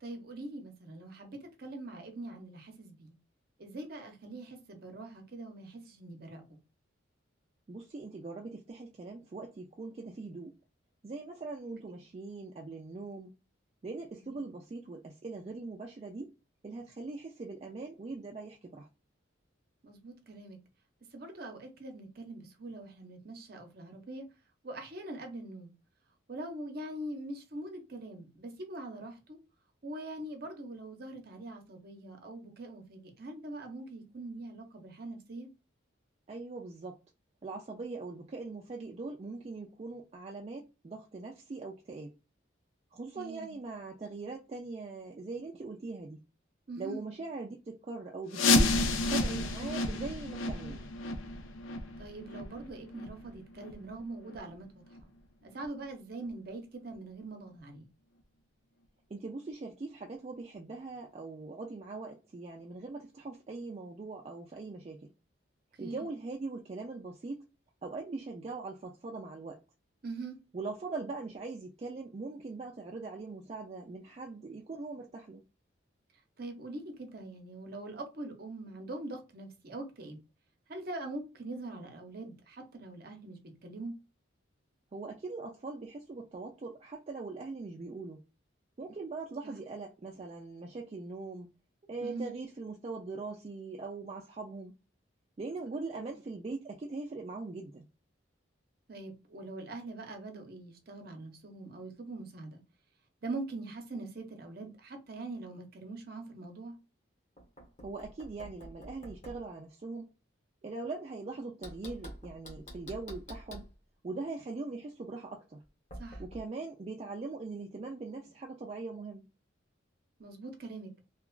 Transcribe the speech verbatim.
طيب قولي لي مثلًا لو حبيت أتكلم مع ابني عن اللي حاسس بيه، إزاي بقى أخلّيه يحس بالراحة كده وما يحسش إني باراقبه؟ بُصّي، أنتِ جرّبي تفتحي الكلام في وقت يكون كده فيه هدوء، زي مثلًا وأنتم أوكي. ماشيين، قبل النوم، لإن الأسلوب البسيط والأسئلة غير المباشرة دي اللي هتخلّيه يحس بالأمان ويبدأ بقى يحكي براحته. مضبوط كلامِك، بس برضه أوقات كده بنتكلم بسهولة وإحنا بنتمشى أو في العربية، وأحيانًا قبل النوم، ولو يعني مش في مود الكلام باسيبه على راحته، ويعني برضه لو ظهرت عليه عصبية أو بكاء مفاجئ، هل ده بقى ممكن يكون ليه علاقة بالحالة النفسية؟ أيوه بالضبط، العصبية أو البكاء المفاجئ دول ممكن يكونوا علامات ضغط نفسي أو اكتئاب، خصوصًا يعني أوكي. مع تغييرات تانية زي اللي أنتِ قُلتيها دي. لو اهم. المشاعر دي بتتكرر أو بتزيد، تابعي معاه زي ما بتعملي. طيب لو برضه ابني رفض يتكلم رغم وجود علامات واضحة، أساعده بقى إزاي من بعيد كده من غير ما أضغط عليه؟ أنتِ بُصّي شاركيه في حاجات هو بيحبها أو اقعدي معاه وقت يعني من غير ما تفتحوا في أي موضوع أو في أي مشاكل. الجو أوكي. الهادي والكلام البسيط أوقات بيشجعوا على الفضفضة مع الوقت، اهم. ولو فضل بقى مش عايز يتكلم ممكن بقى تعرضي عليه مساعدة من حد يكون هو مرتاح له. طيب قولي لي كده يعني ولو الأب والأم عندهم ضغط نفسي أو اكتئاب، هل ده بقى ممكن يظهر على الأولاد حتى لو الأهل مش بيتكلموا؟ هو أكيد الأطفال بيحسوا بالتوتر حتى لو الأهل مش بيقولوا. ممكن بقى صح. تلاحظي قلق مثلًا، مشاكل نوم، آآ اهم. تغيير في المستوى الدراسي أو مع أصحابهم، لإن صح. وجود الأمان في البيت أكيد هيفرق معاهم جدًا. طيب ولو الأهل بقى بدأوا يشتغلوا على نفسهم أو يطلبوا مساعدة، ده ممكن يحسن نفسية الأولاد حتى يعني لو ما اتكلموش معاهم في الموضوع؟ هو أكيد يعني لمّا الأهل يشتغلوا على نفسهم، الأولاد هيلاحظوا التغيير يعني في الجو بتاعهم، وده هيخلّيهم يحسّوا براحة أكتر، صح. وكمان بيتعلّموا إن الاهتمام بالنفس حاجة طبيعية ومهمة. مضبوط كلامِك.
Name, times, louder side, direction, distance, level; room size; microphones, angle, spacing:
voice 1, 0.0-3.1 3.6-6.6 14.2-14.4 19.8-20.6 21.1-24.3 24.6-25.7 26.3-29.4 29.8-35.5 43.2-43.6 46.7-47.0 52.0-55.1 55.4-57.9 65.8-66.1 70.0-70.4 76.4-80.2 80.7-84.0 89.4-89.6 92.0-92.3 95.6-95.7 98.9-102.6 103.2-106.8 116.0-116.2 120.2-120.9, right 2 dB, 50° right, 0.7 m, -43 dB
voice 2, 7.7-10.5 11.0-13.3 13.8-16.3 16.6-18.9 36.3-37.0 37.4-42.2 42.9-46.2 46.8-48.8 49.1-50.9 59.1-65.1 65.8-67.4 67.8-69.6 70.5-75.4 84.9-88.2 88.8-91.5 91.9-94.7 95.4-97.8 107.8-110.1 110.6-113.7 114.0-115.6 116.2-119.3, right 3 dB, 30° right, 0.3 m, -41 dB
sound 1, 48.3-53.9 54.2-54.4 54.9-55.0 55.6-55.7 56.3-56.4, left 2 dB, 85° left, 0.5 m, -30 dB
Knock, 107.4-109.5 111.6-113.7 115.9-116.4, equal, 35° left, 1.1 m, -47 dB
2.8 x 2.3 x 2.3 m
head